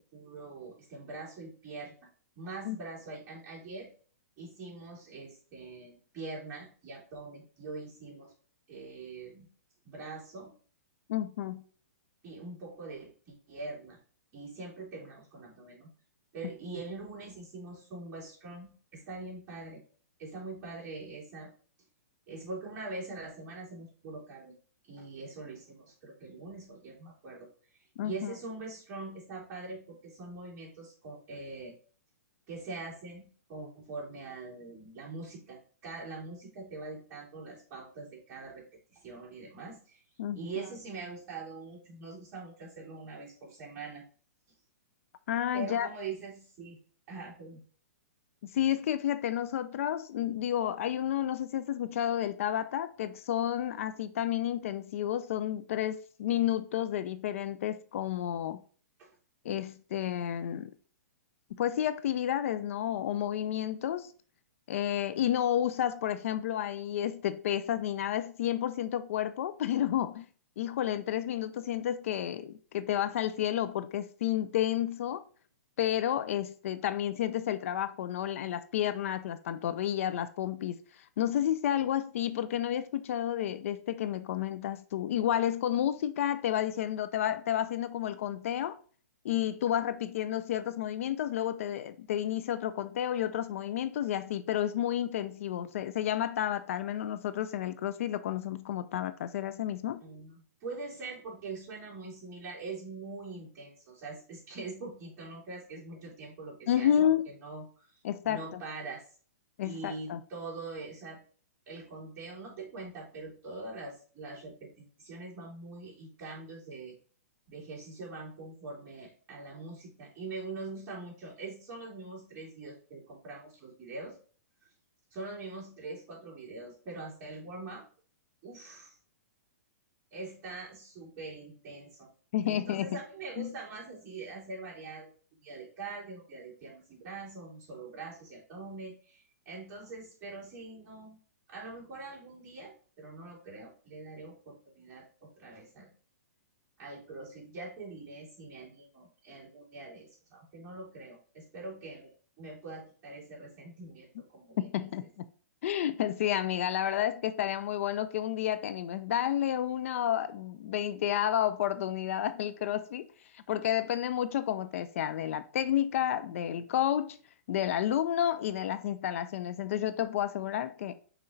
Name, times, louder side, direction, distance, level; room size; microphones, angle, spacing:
voice 1, 0.1-2.1 2.3-3.9 4.4-8.3 8.7-9.5 9.8-10.5 12.2-14.0 14.3-15.9 16.3-19.8 20.2-21.5 22.3-24.5 24.9-27.5 28.0-31.7 32.5-38.6 38.9-40.0 40.3-44.0 45.5-46.8 47.1-47.6 59.0-59.1 100.0-109.0 109.6-111.2 111.7-117.0 117.5-124.2 125.1-127.8 128.4-129.0 130.1-132.1 132.5-135.1 135.4-141.2 141.5-145.9 146.8-152.1 152.4-154.7, right 3 dB, 25° right, 3.4 m, -43 dB
voice 2, 11.1-11.6 28.0-28.3 40.2-40.4 45.3-45.9 48.4-58.6 59.4-60.7 61.5-64.1 64.7-70.3 70.6-75.2 75.8-88.8 89.2-100.0 106.7-107.3 108.0-108.6 109.6-110.2 132.3-133.0 133.4-133.5 154.6-155.2 155.6-163.1 163.3-167.2 167.5-170.9, left 11 dB, 55° left, 0.5 m, -31 dB
5.8 x 4.4 x 3.9 m
hypercardioid pair, 150°, 9 cm